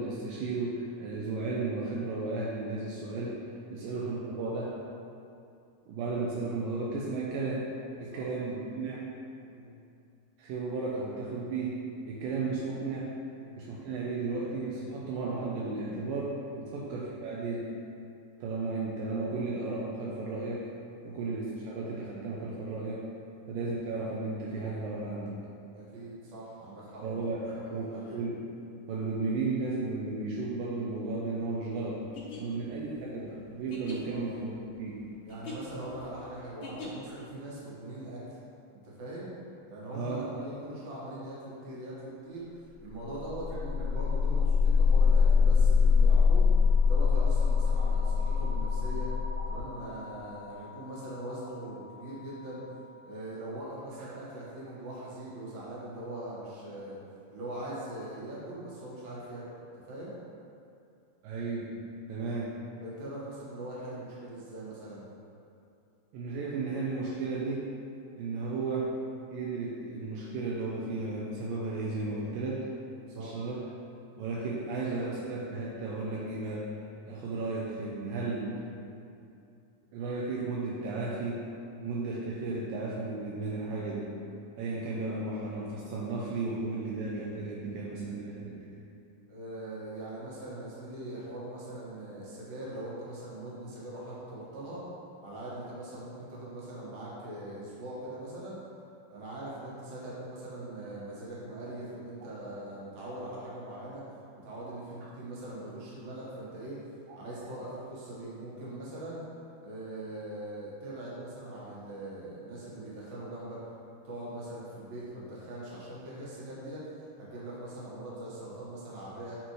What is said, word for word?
نستشير ذو علم وخبرة وأهل لهذا السؤال، نسأله في الموضوع ده. وبعد ما تسأله في الموضوع ده بتسمع الكلام الكلام المقنع خير وبركة وتاخد بيه. الكلام مش مقنع مش مقتنع بيه دلوقتي، بس تحطه مرة واحدة بالاعتبار وتفكر فيه بعدين. طالما طالما كل الآراء مخالفة لرأيك وكل الاستشارات اللي أخدتها مخالفة لرأيك، فلازم تعرف إن أنت في حاجة غلط عندك. أكيد صح، عندك حق. هو وال- والمدمنين لازم اللي بيشوف برضه الموضوع ده إن هو مش غلط، مش مدمن أي حاجة بقى، ويفضل يتكلم في الموضوع فيه. يعني مثلا اقول لك على حاجه يا كريم، عندنا مشكله في ناس مدمنين اكل، انت فاهم؟ يعني هم اه لما يلاقوا مشكله عمالين ياكلوا كتير ياكلوا كتير، الموضوع دوت هم بيبقوا بيكونوا مبسوطين بحوار الاكل، بس في العموم دوت هيأثر مثلا على صحتهم النفسيه. تمام؟ آه، هيكون مثلا وزنه كبير جدا. آه، لو وقف مثلا اكل هتلاقيه من جواه حزين وزعلان، اللي هو مش آه، اللي هو عايز آه، ياكل بس هو مش عارف ياكل، انت فاهم؟ ايوه تمام. فانت إيه رايك مثلا اللي هو يحل المشكله دي ازاي مثلا؟ انا شايف ان حل المشكله دي ان هو يدرك المشكله اللي هو فيها سببها ايه زي ما قلت لك في صح. الشرط. ولكن عايز اسالك في حته اقول لك ايه بقى، اخد رايك في ان هل رايك ايه في مده تعافي مده اختياريه للتعافي من ادمان الحاجه دي، ايا كان بقى هو حرام، فاستنضف لي وقول لي ده بيحتاج قد كام مثلا بيحتاج قد كام. آه، يعني مثلا يا زميلي حوار مثلا السجاير، لو انت مثلا مدمن سجاير وحابب تبطلها، على عادي انت مثلا ممكن تاخد مثلا معاك آه، اسبوع كده مثلا. انا عارف ان انت ساعتها هيكون مثلا آه، مزاجك مقريف، ان انت متعود على حاجه معينه، متعود ان في نيكوتين مثلا بيخش دماغك، فانت ايه عايز توقف القصه دي. ممكن مثلا آه، تبعد مثلا عن ال- الناس اللي بيدخنوا جنبك، تقعد مثلا في البيت ما تدخنش، عشان كده كده السجاير ديت هتجيب لك مثلا امراض زي السرطان مثلا على الرئه.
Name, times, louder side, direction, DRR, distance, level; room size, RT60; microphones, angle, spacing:
voice 1, 0.0-3.4 3.7-4.8 5.9-7.7 8.0-9.1 10.4-11.8 12.1-13.1 13.6-17.7 18.4-20.7 21.0-23.1 23.5-25.4 27.0-28.5 28.9-32.0 32.4-35.0 39.9-40.2 61.2-61.7 62.1-62.5 66.1-67.7 68.2-68.9 69.3-72.7 73.2-73.6 74.2-76.7 77.1-78.5 79.9-81.4 81.8-84.2 84.6-88.8 107.1-107.2, right 3 dB, 80° right, -4 dB, 2.1 m, -34 dB
voice 2, 25.7-28.2 32.3-32.6 34.1-34.2 35.2-38.4 38.7-39.3 39.7-46.5 46.9-49.1 49.4-52.6 53.0-57.0 57.3-59.4 59.9-60.2 62.8-65.0 73.1-73.3 74.1-74.3 78.9-79.2 81.7-81.9 89.3-94.8 95.2-98.6 99.1-104.0 104.4-106.8 107.2-109.2 109.6-113.6 114.0-116.8 117.2-119.4, right 1 dB, 60° right, -7 dB, 2.3 m, -41 dB
sound 1, 32.0-37.2, left 3 dB, 75° left, 1.1 m, -44 dB
sound 2, 43.1-53.0, left 5 dB, 55° left, 1.7 m, -25 dB
8.9 x 4.3 x 3.1 m, 2.6 s
omnidirectional pair, 4.4 m